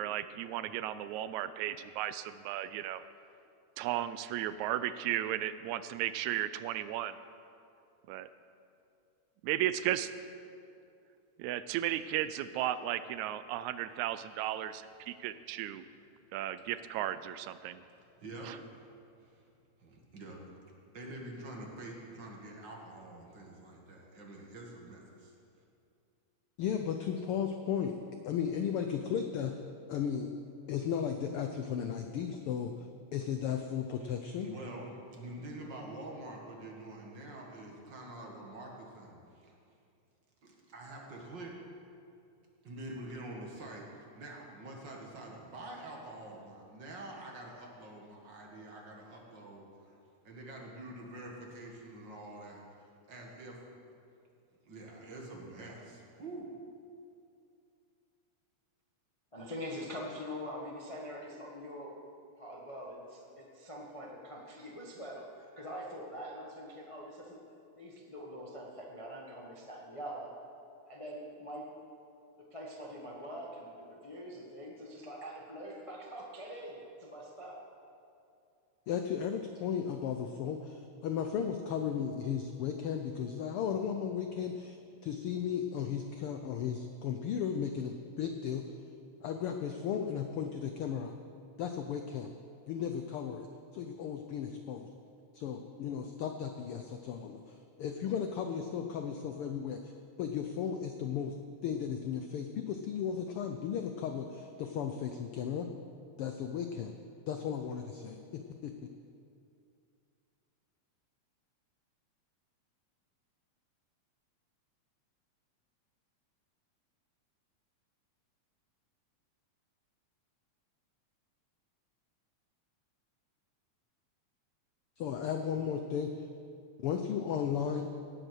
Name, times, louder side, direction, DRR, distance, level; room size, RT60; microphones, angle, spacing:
voice 1, 0.0-3.0 3.8-7.1 8.1-8.3 9.4-10.1 11.4-15.8 16.3-17.8 18.4-18.6, right 12 dB, 85° right, 14 dB, 1.9 m, -35 dB
voice 2, 18.0-18.9 19.2-19.4 19.8-20.4 20.9-25.3 34.4-39.6 40.4-41.5 42.6-43.9 44.2-50.0 50.2-53.6 54.6-56.5, right 1 dB, 45° right, -1 dB, 2.1 m, -46 dB
voice 3, 26.6-28.0 28.2-29.5 29.9-30.3 30.7-32.9 33.1-34.5 78.9-88.6 89.2-91.1 91.6-92.3 92.7-93.5 93.7-94.9 95.3-99.9 100.2-101.3 101.6-105.7 106.2-106.9 107.3-108.7 125.0-126.1 126.8-127.8, left 8 dB, 85° left, 5 dB, 1.2 m, -35 dB
voice 4, 59.3-61.9 62.4-67.4 67.8-70.3 70.9-71.6 72.4-77.6, equal, 30° left, -2 dB, 0.6 m, -44 dB
17.5 x 7.9 x 6.3 m, 2.5 s
omnidirectional pair, 3.3 m